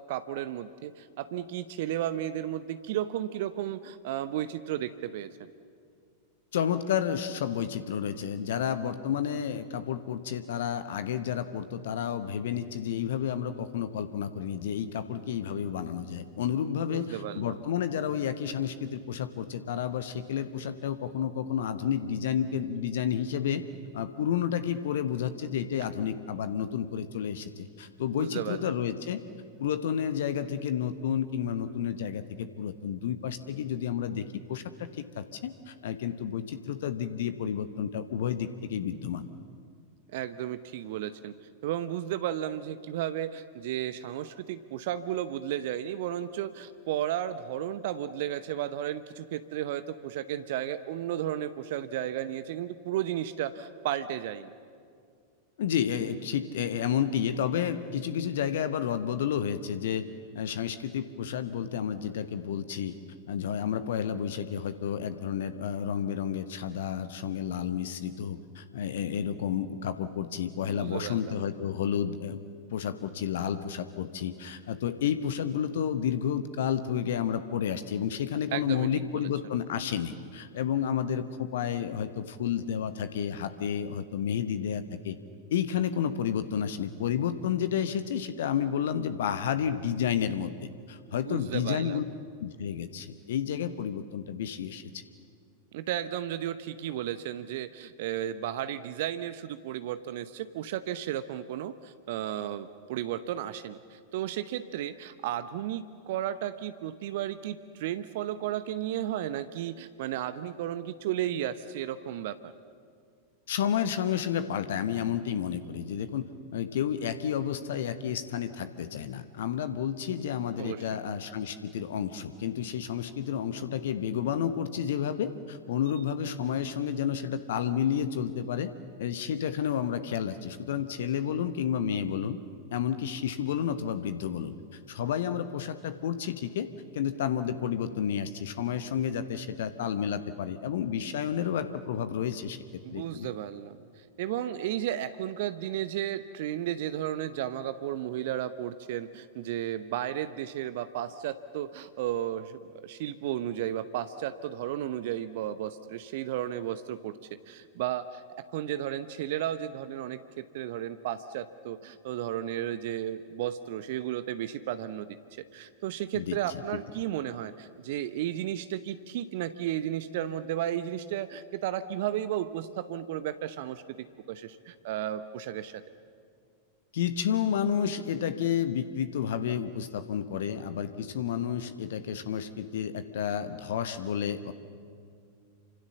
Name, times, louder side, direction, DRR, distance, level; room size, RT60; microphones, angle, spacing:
voice 1, 0.1-5.5 16.9-17.6 28.1-28.7 40.1-41.3 41.6-54.5 70.7-71.4 78.5-78.9 79.1-79.2 91.1-92.0 95.7-112.5 120.6-120.9 142.8-157.2 157.5-158.2 158.5-175.8, right 11 dB, 55° right, 12 dB, 0.9 m, -34 dB
voice 2, 6.5-23.6 23.9-29.2 29.6-39.3 55.6-60.1 60.3-63.0 63.3-72.4 72.7-85.2 85.5-90.6 90.9-92.0 92.4-95.0 113.5-116.3 116.5-128.7 129.0-132.4 132.7-143.3 166.1-166.4 176.9-184.5, left 8 dB, 60° left, 11 dB, 1.1 m, -31 dB
28.0 x 26.5 x 7.2 m, 2.2 s
figure-of-eight pair, 90°, 0 cm